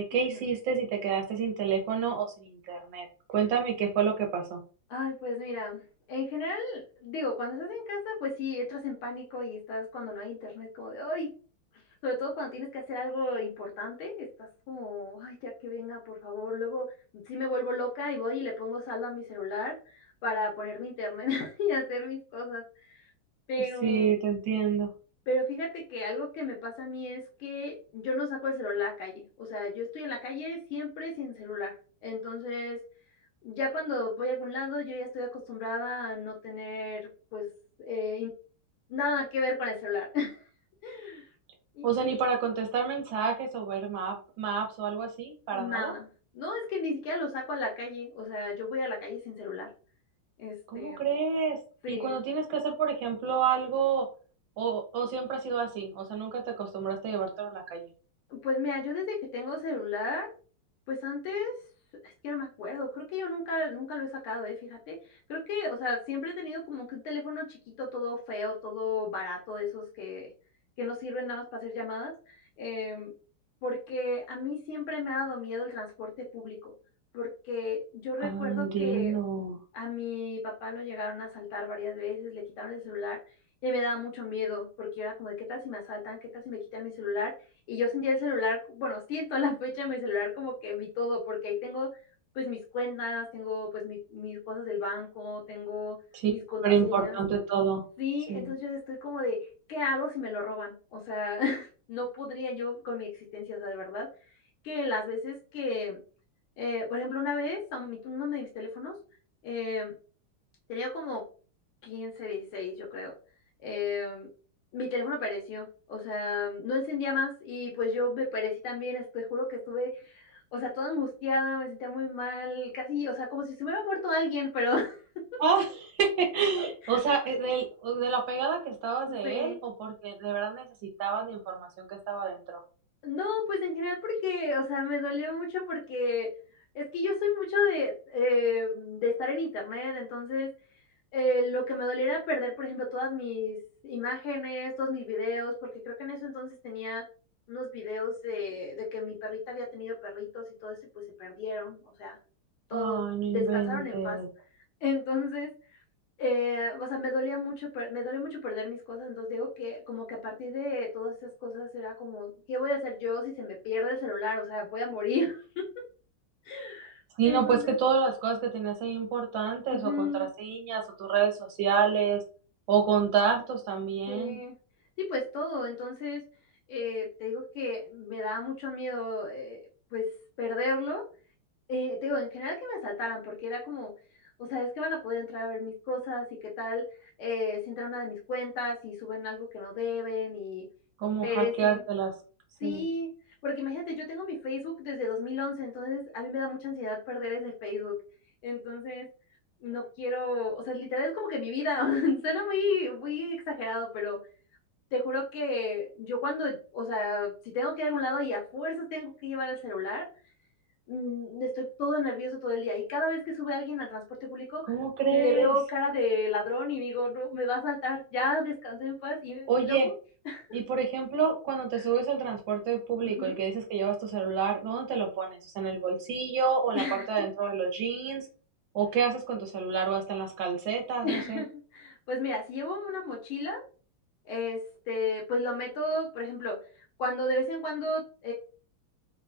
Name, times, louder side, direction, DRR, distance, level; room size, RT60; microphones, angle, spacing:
voice 1, 0.0-3.1 3.3-4.6 23.8-24.9 41.8-45.9 50.7-51.6 51.9-54.1 54.6-57.9 78.2-79.6 96.2-96.3 96.6-97.8 98.3-98.5 125.4-130.7 131.0-132.6 152.7-154.3 167.2-172.2 172.7-174.4 191.0-192.1 192.6-192.8 214.7-215.5 219.5-219.9 220.5-228.3 228.7-231.4, right 6 dB, 70° right, 2 dB, 1.5 m, -29 dB
voice 2, 4.9-5.8 6.1-11.3 12.0-16.9 17.1-23.0 23.5-24.1 25.3-31.8 32.0-32.8 33.4-37.5 37.8-38.3 38.9-40.4 40.8-41.2 41.7-42.1 45.5-49.7 50.4-51.1 51.8-52.2 58.3-60.3 60.9-61.5 62.0-70.3 70.8-73.1 73.6-76.7 77.1-79.1 79.7-83.2 83.6-87.3 87.7-91.9 92.3-96.0 96.3-97.2 98.0-99.4 99.7-104.1 104.6-106.0 106.6-109.0 109.4-109.9 110.7-111.2 111.8-113.1 113.6-114.3 114.7-125.0 126.6-127.1 129.1-129.6 133.0-136.3 136.7-140.5 141.1-143.6 143.8-147.0 147.5-152.2 152.7-154.2 154.8-155.5 156.2-165.7 166.4-167.7 169.7-170.3 174.1-174.5 175.0-176.2 176.7-179.6 179.9-180.1 180.4-181.0 181.7-183.9 184.4-190.7 191.2-191.8 192.6-193.1 193.4-198.0 198.4-199.1 199.6-204.2 204.9-210.0 210.9-214.6 215.1-219.9 220.3-220.5 221.8-221.9 223.1-223.4 226.7-227.1 231.0-231.5 231.7-233.6 234.3-238.3, left 3 dB, 85° left, -1 dB, 1.6 m, -33 dB
4.0 x 2.2 x 2.5 m, 0.38 s
omnidirectional pair, 2.3 m